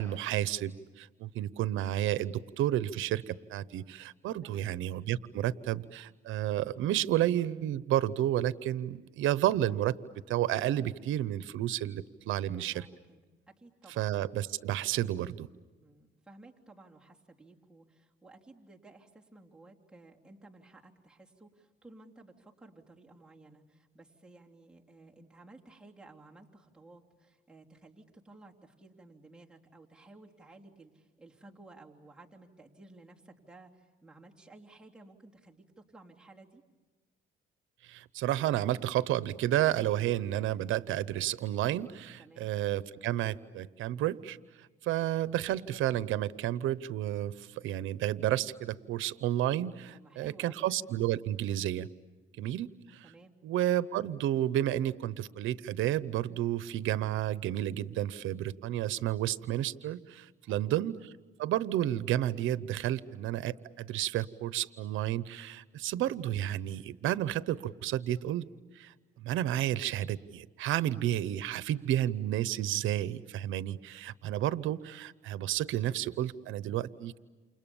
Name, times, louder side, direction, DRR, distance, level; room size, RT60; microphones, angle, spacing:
voice 1, 0.0-10.0 10.3-12.9 14.0-15.5 37.8-51.9 52.4-53.0 53.4-61.1 61.4-68.5 68.7-77.2, right 13 dB, 85° right, 17 dB, 0.8 m, -31 dB
voice 2, 4.4-4.8 12.3-12.4 12.7-13.2 13.5-14.1 15.8-36.6 42.2-42.5 49.9-50.8 53.0-53.3 60.4-60.9, right 2 dB, 5° right, -2 dB, 3.2 m, -56 dB
29.0 x 29.0 x 7.1 m, 1.3 s
cardioid pair, 90°, 20 cm